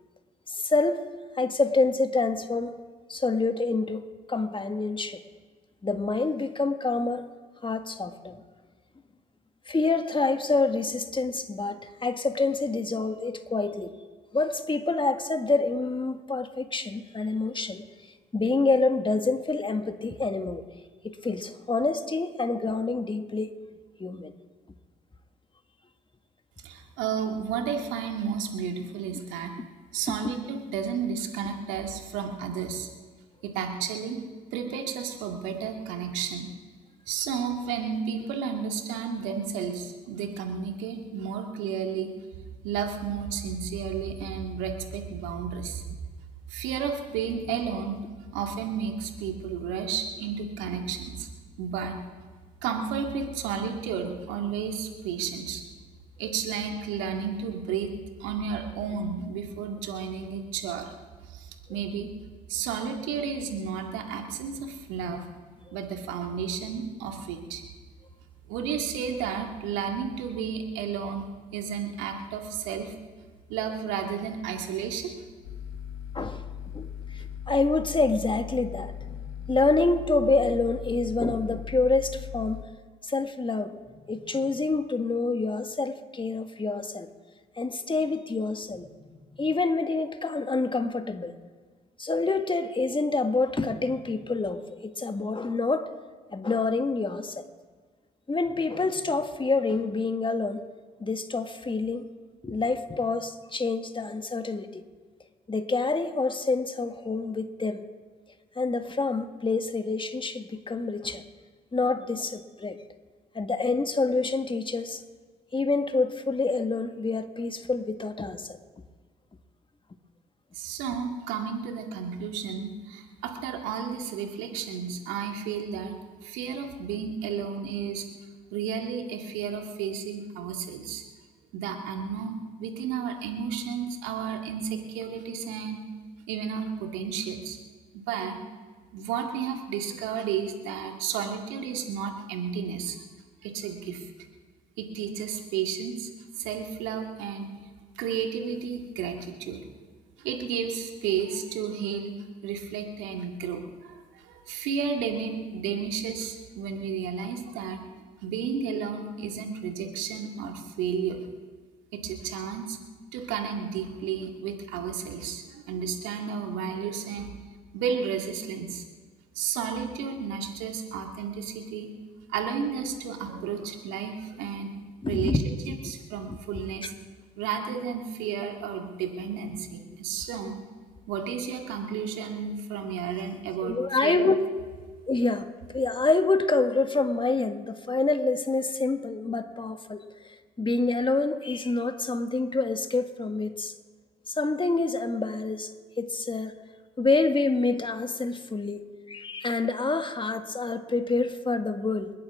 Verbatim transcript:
Self acceptance transforms solitude into companionship. The mind becomes calmer, heart softer. Fear thrives on resistance, but acceptance dissolves it quietly. Once people accept their imperfection and emotion, being alone doesn't feel empathy anymore. It feels honesty and grounding deeply human. Uh, what I find most beautiful is that solitude doesn't disconnect us from others. It actually prepares us for better connection. So, when people understand themselves, they communicate more clearly, love more sincerely, and respect boundaries. Fear of being alone often makes people rush into connections, but comfort with solitude always patience. It's like learning to breathe on your own before joining a chore. Maybe solitude is not the absence of love, but the foundation of it. Would you say that learning to be alone is an act of self love rather than isolation? I would say exactly that. Learning to be alone is one of the purest form self-love. It's choosing to know yourself, care of yourself, and stay with yourself, even when it's un- uncomfortable. Solitude isn't about cutting people off, it's about not ignoring yourself. When people stop fearing being alone, they stop feeling life pause change the uncertainty. They carry our sense of home with them, and the from place relationship become richer, not disparate. At the end, solution teaches even truthfully alone, we are peaceful without ourselves. So, coming to the conclusion, after all these reflections, I feel that fear of being alone is really a fear of facing ourselves, the unknown within our emotions, our insecurities, and even our potentials. But what we have discovered is that solitude is not emptiness, it's a gift. It teaches patience, self love, and creativity, gratitude. It gives space to heal, reflect, and grow. Fear dimi- diminishes when we realize that being alone isn't rejection or failure. It's a chance to connect deeply with ourselves, understand our values, and build resilience. Solitude nurtures authenticity, allowing us to approach life and relationships from fullness rather than fear or dependency. So, what is your conclusion from your end about fear I of? would, yeah, yeah, I would conclude from my end. The final lesson is simple but powerful. Being alone is not something to escape from. It's something is embarrassed. It's uh, where we meet ourselves fully, and our hearts are prepared for the world.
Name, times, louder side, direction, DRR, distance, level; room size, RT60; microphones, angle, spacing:
voice 1, 0.5-1.1 1.3-2.8 3.1-5.2 5.8-7.3 7.6-8.4 9.6-14.0 14.3-17.8 18.3-20.6 21.0-23.5 24.0-24.3 65.0-65.1 65.7-65.8 76.1-76.4 76.7-82.6 83.0-83.7 84.0-87.1 87.6-91.3 92.0-95.9 96.3-97.4 98.3-100.6 101.0-102.1 102.4-104.8 105.5-107.8 108.5-111.2 111.7-112.8 113.3-115.0 115.5-118.6 175.0-175.8 176.3-176.9 183.6-184.4 185.1-185.5 185.7-193.7 194.3-196.5 197.0-202.1, left 3 dB, 25° left, 7 dB, 1.8 m, -27 dB
voice 2, 26.6-29.5 29.9-32.9 33.4-34.2 34.5-36.5 37.1-42.1 42.6-45.8 46.5-48.0 48.3-51.3 51.6-52.0 52.6-55.6 56.2-57.9 58.2-60.9 61.2-62.1 62.5-65.2 65.7-67.6 68.5-71.3 71.5-73.0 73.5-75.1 120.5-128.1 128.5-131.0 131.5-135.8 136.3-137.6 137.9-138.4 138.9-143.0 143.4-144.1 144.8-146.1 146.4-147.5 148.0-149.7 150.2-152.2 152.4-157.8 158.2-161.2 161.9-162.8 163.1-167.3 167.7-168.8 169.3-171.9 172.3-174.8 175.1-176.9 177.4-180.6 181.1-184.3, right 7 dB, 75° right, 3 dB, 2.1 m, -32 dB
sound 1, 75.4-82.6, left 9 dB, 70° left, 0.8 m, -38 dB
29.5 x 11.0 x 3.7 m, 1.5 s
hypercardioid pair, 45°, 20 cm